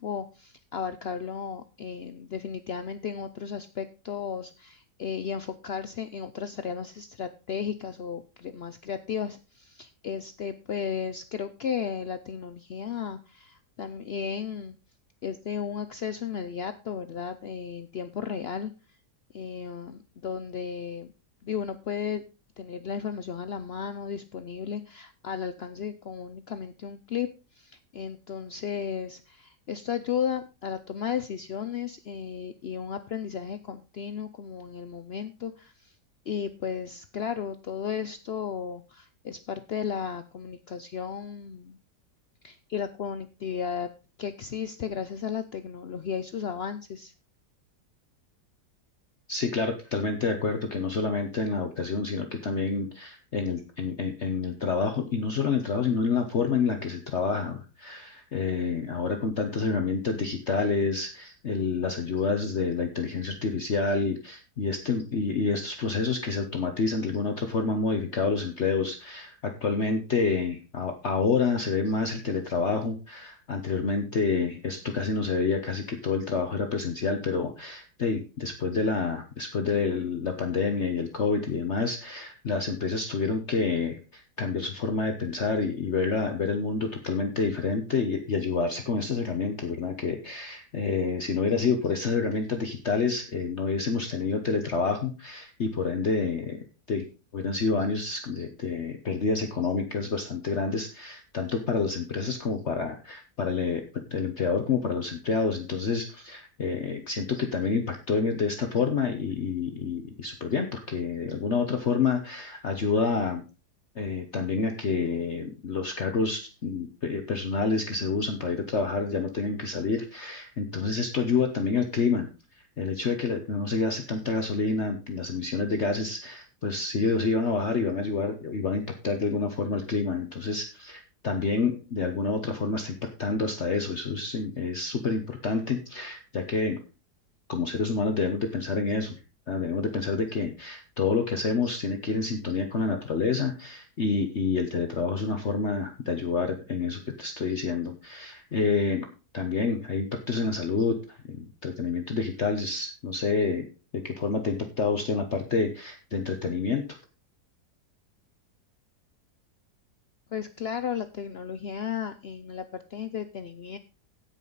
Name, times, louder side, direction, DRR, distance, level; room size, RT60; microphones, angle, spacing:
voice 1, 0.0-14.8 15.2-18.7 19.3-21.1 21.4-22.2 22.6-27.3 27.5-35.9 36.3-41.8 42.4-43.9 44.2-47.1 160.3-163.8, left 7 dB, 75° left, 11 dB, 0.5 m, -34 dB
voice 2, 49.3-97.1 97.3-103.8 104.1-113.4 113.9-122.3 122.8-136.8 137.5-139.2 139.5-149.1 149.3-153.6 154.0-156.8, left 4 dB, 45° left, 5 dB, 1.2 m, -28 dB
16.5 x 5.5 x 4.0 m, 0.32 s
omnidirectional pair, 1.8 m